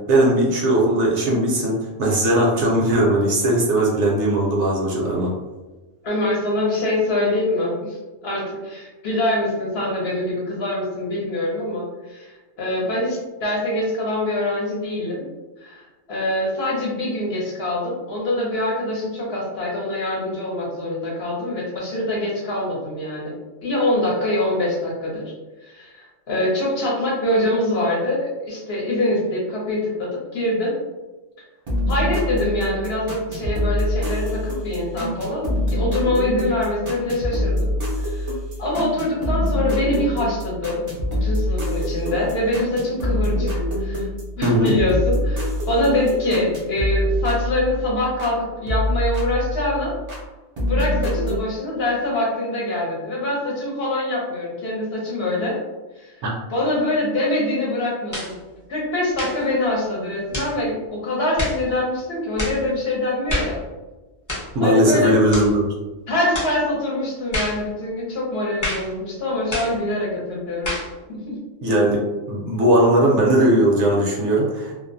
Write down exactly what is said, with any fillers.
Dedim bir şu okulda işim bitsin. Ben size ne yapacağımı biliyorum. Hani ister istemez bilendiğim oldu bazı hocalarıma. Ömer, sana bir şey söyleyeyim mi? Artık güler misin sen de benim gibi, kızar mısın bilmiyorum ama e, ben hiç derse geç kalan bir öğrenci değilim. E, sadece bir gün geç kaldım. Onda da bir arkadaşım çok hastaydı. Ona yardımcı olmak zorunda kaldım ve aşırı da geç kalmadım yani. Ya on dakika ya on beş dakikadır. E, çok çatlak bir hocamız vardı. İşte izin isteyip kapıyı tıklatıp girdim. Hayret dedim yani, biraz da şeye, böyle şeylere takık bir insan falan. Oturmama izin vermesine bile şaşırdım. Ama oturduktan sonra beni bir haşladı bütün sınıfın içinde ve benim saçım kıvırcık Hı hı. biliyorsun. Bana dedi ki e, saçlarını sabah kalkıp yapmaya uğraşacağına bırak saçını başını, derse vaktinde gel dedi. Ve ben saçımı falan yapmıyorum. Kendi saçım öyle. Bana böyle demediğini bırakmadı. kırk beş dakika beni haşladı resmen ve o kadar sinirlenmiştim ki, hocaya da bir şey denmiyor ya. Hani Maalesef öyle böyle bir durum var. ters ters oturmuştum yani bütün gün. Çok moralim bozulmuştu ama şu an gülerek hatırlıyorum. Yani bu anıların bende de öyle olacağını düşünüyorum.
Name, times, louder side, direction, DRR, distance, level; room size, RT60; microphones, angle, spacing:
voice 1, 0.1-5.3 44.4-44.7 56.2-56.3 64.5-65.7 71.6-72.0 72.3-74.7, right 1 dB, 70° right, -2 dB, 0.8 m, -18 dB
voice 2, 6.0-8.0 8.2-15.2 15.6-15.8 16.1-23.3 23.6-25.3 25.6-30.7 31.9-37.7 38.0-40.8 41.2-43.5 43.8-44.1 44.4-49.9 50.7-55.6 55.9-56.1 56.5-58.3 58.7-63.6 64.6-65.2 66.1-70.7 71.1-71.4, left 1 dB, 60° left, -4 dB, 0.8 m, -24 dB
sound 1, 31.7-48.3 48.7-50.2 50.6-51.4, left 1 dB, 50° right, 0.3 m, -25 dB
sound 2, 58.1-58.4 59.1-59.4 60.3-60.6 61.4-61.6 62.4-62.6 63.3-63.6 64.3-64.5 65.3-65.5 66.3-66.6 67.3-67.6 68.6-68.9 69.5-69.8 70.6-70.9, left 1 dB, 20° left, 0.6 m, -27 dB
2.4 x 2.0 x 2.5 m, 1.2 s
omnidirectional pair, 1.4 m